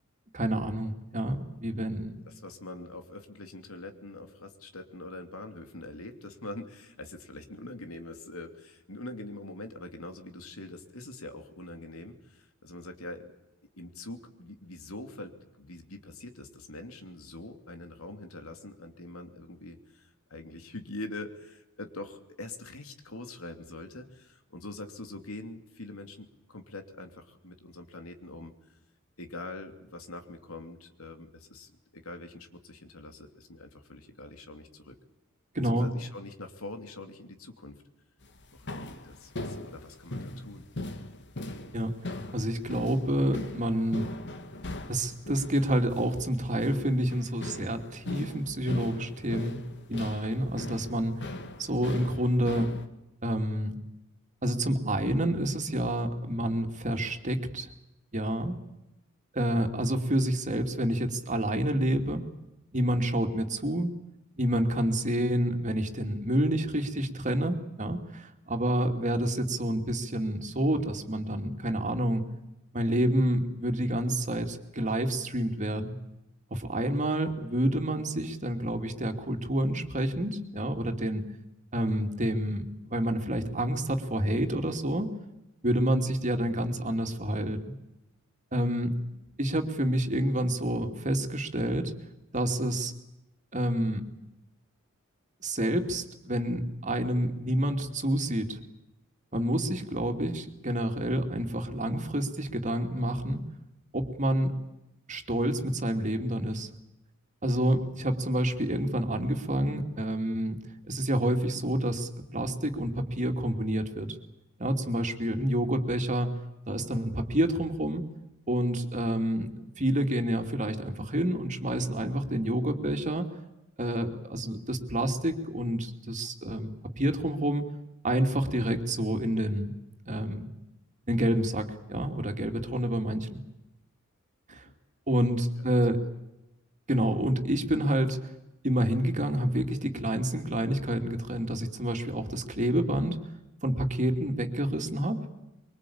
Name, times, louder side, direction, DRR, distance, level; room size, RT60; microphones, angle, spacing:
voice 1, 0.3-2.2 35.5-35.9 41.7-41.9 42.3-44.1 44.9-49.6 49.9-51.3 51.6-52.7 53.2-53.8 54.4-57.7 58.1-58.6 59.3-62.3 62.7-63.9 64.4-72.2 72.7-76.0 76.5-81.3 81.7-85.1 85.6-87.8 88.5-89.0 89.4-91.9 92.3-92.9 93.5-94.0 95.4-98.6 99.3-103.4 103.9-104.6 105.1-106.7 107.4-110.6 110.9-114.1 114.6-116.4 116.7-118.1 118.5-123.3 123.8-127.6 128.0-129.7 130.1-130.5 131.1-133.4 134.5-134.7 135.1-136.0 136.9-138.3 138.6-143.2 143.6-145.2, right 1 dB, 35° right, 5 dB, 2.7 m, -28 dB
voice 2, 2.2-13.3 13.8-28.5 29.2-35.0 35.6-37.8 38.5-40.6 134.5-134.7, left 2 dB, 85° left, 6 dB, 3.0 m, -44 dB
sound 1, 38.2-52.9, left 1 dB, 55° left, 2.0 m, -40 dB
24.5 x 24.0 x 8.7 m, 0.93 s
head